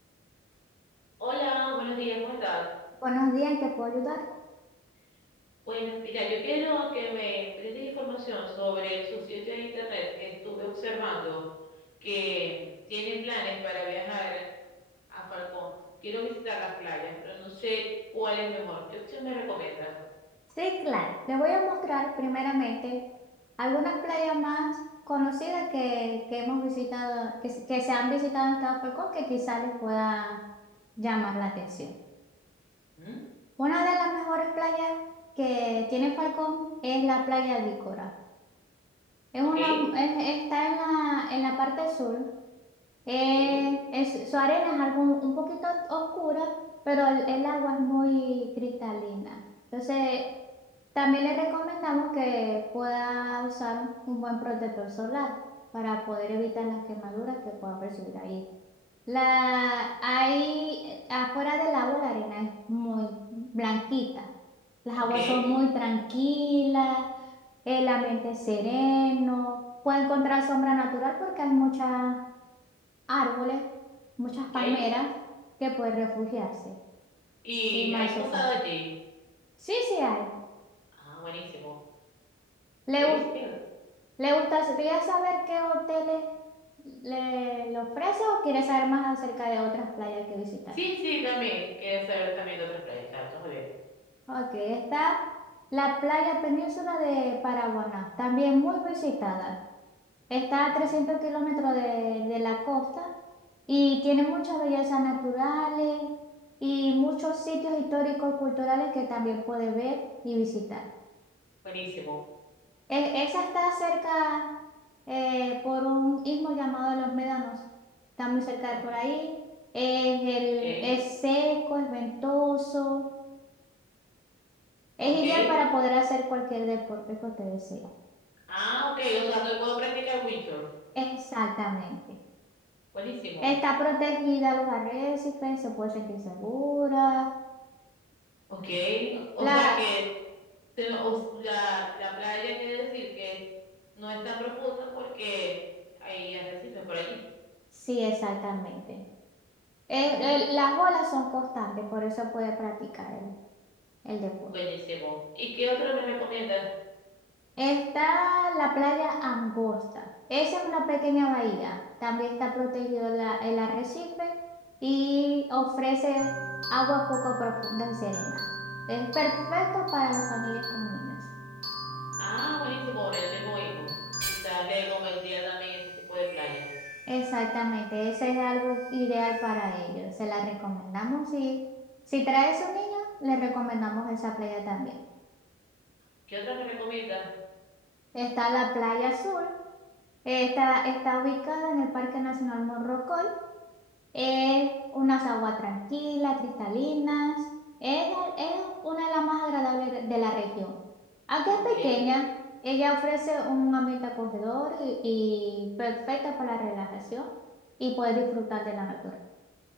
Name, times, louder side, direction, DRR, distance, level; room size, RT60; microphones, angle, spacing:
voice 1, 1.2-2.6 5.7-11.4 12.0-14.4 15.1-15.7 16.0-17.8 18.1-20.0 33.0-33.2 39.5-39.8 43.4-43.6 65.1-65.4 74.5-74.8 77.4-78.9 81.0-81.8 83.0-83.5 90.7-93.6 111.6-112.2 120.6-120.9 125.0-125.5 128.5-130.6 132.9-133.5 138.5-140.0 140.8-143.4 144.0-145.6 146.0-147.2 150.0-150.3 154.5-156.7 172.2-173.9 174.3-175.8 176.1-176.6 186.3-187.3 201.5-202.0, left 1 dB, 45° left, -7 dB, 1.5 m, -32 dB
voice 2, 3.0-4.2 20.6-23.0 23.6-24.7 25.1-30.4 31.0-31.9 33.6-35.0 35.4-38.1 39.3-42.3 43.1-46.5 46.9-49.4 49.7-50.2 51.0-55.4 55.7-58.4 59.1-64.3 64.9-67.1 67.7-69.6 69.8-72.2 73.1-73.7 74.2-75.1 75.6-76.8 77.7-78.4 79.6-80.3 82.9-83.2 84.2-86.3 86.8-90.8 94.3-95.2 95.7-99.6 100.3-103.1 103.7-106.1 106.6-110.9 112.9-114.5 115.1-117.5 118.2-119.4 119.7-123.1 125.0-127.8 131.0-132.2 133.4-137.3 139.4-139.8 147.9-149.0 149.9-153.4 154.0-154.5 157.6-164.3 164.8-166.3 166.7-168.4 168.9-171.2 177.1-181.6 182.1-184.9 188.1-189.5 190.2-193.3 194.1-197.4 197.8-200.8 201.3-202.3 202.6-207.3 207.8-209.1, left 1 dB, ahead, -4 dB, 0.3 m, -28 dB
sound 1, 166.2-179.7, right 1 dB, 55° right, 1.2 m, -38 dB
5.3 x 2.4 x 3.2 m, 1.1 s
head